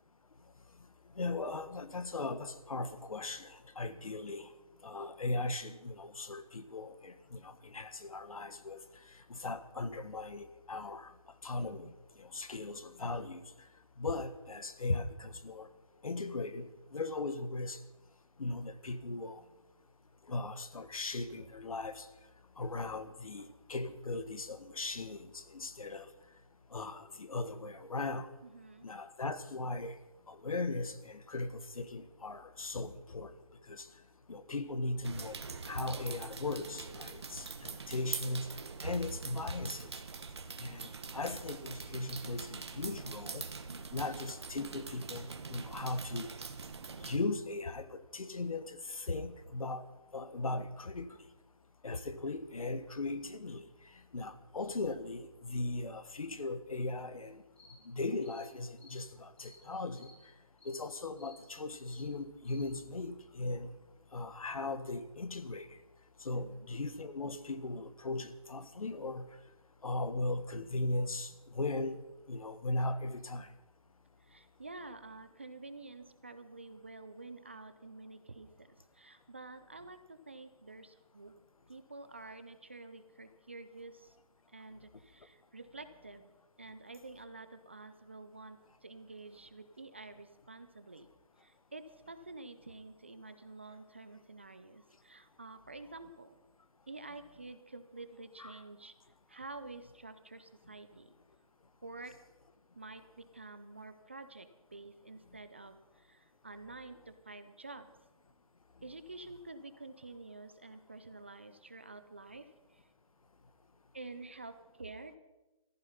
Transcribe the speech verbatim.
Yeah, well, uh, that, that's a that's a powerful question. Ideally, uh, A I should you know serve people and you know enhancing our lives with without undermining our autonomy, you know, skills or values. But as A I becomes more integrated, there's always a risk, you know, that people will uh, start shaping their lives around the capabilities of machines instead of uh, the other way around. Hmm. Now, that's why awareness and critical thinking are so important because you know people need to know how A I works, right? Its limitations and its biases. And I think education plays a huge role, not just teaching people you know how to use A I, but teaching them to think about uh, about it critically, ethically, and creatively. Now, ultimately, the uh, future of A I and daily life isn't just about technology. It's also about the choices hum- humans make and uh, how they integrate it. So, do you think most people will approach it thoughtfully, or uh, will convenience win? You know, win out every time? Yeah, uh, convenience probably will win out in many cases, but I like to think there's hope. People are naturally cur- curious and reflective, and I think a lot of us will want to engage with A I responsibly. It's fascinating to imagine long term scenarios. Uh, for example, A I could completely change how we structure society. Work might become more project based instead of uh, nine to five jobs. Education could be continuous and personalized throughout life. In healthcare,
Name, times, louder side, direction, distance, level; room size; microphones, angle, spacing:
voice 1, 1.2-4.5 4.8-8.8 9.3-11.1 11.4-11.9 12.2-13.4 14.0-15.7 16.0-17.8 18.4-19.4 20.3-22.1 22.6-26.1 26.7-28.3 28.8-30.0 30.3-33.3 33.7-33.9 34.3-35.3 35.6-38.6 38.8-39.9 40.6-43.4 43.9-46.3 47.0-51.1 51.8-53.6 54.1-57.4 57.8-60.1 60.6-63.7 64.1-65.7 66.2-69.3 69.8-72.0 72.3-73.5 98.4-98.6, left 2 dB, 75° left, 1.4 m, -38 dB
voice 2, 28.4-28.9 43.7-44.2 66.3-66.7 74.2-81.3 81.7-84.2 84.5-86.3 86.6-91.1 91.4-96.4 96.9-98.9 99.3-101.1 101.8-102.2 102.8-107.9 108.8-112.9 113.9-115.2, right 3 dB, 20° right, 0.5 m, -49 dB
sound 1, 35.0-47.2, right 4 dB, 50° right, 1.3 m, -44 dB
sound 2, 57.6-57.8 58.2-58.4 58.8-59.0 59.4-59.6 59.9-60.2 60.6-60.8 61.2-61.4 61.8-62.1 62.4-62.7, left 3 dB, 50° left, 6.8 m, -58 dB
15.0 x 14.0 x 5.7 m
hypercardioid pair, 175°, 18 cm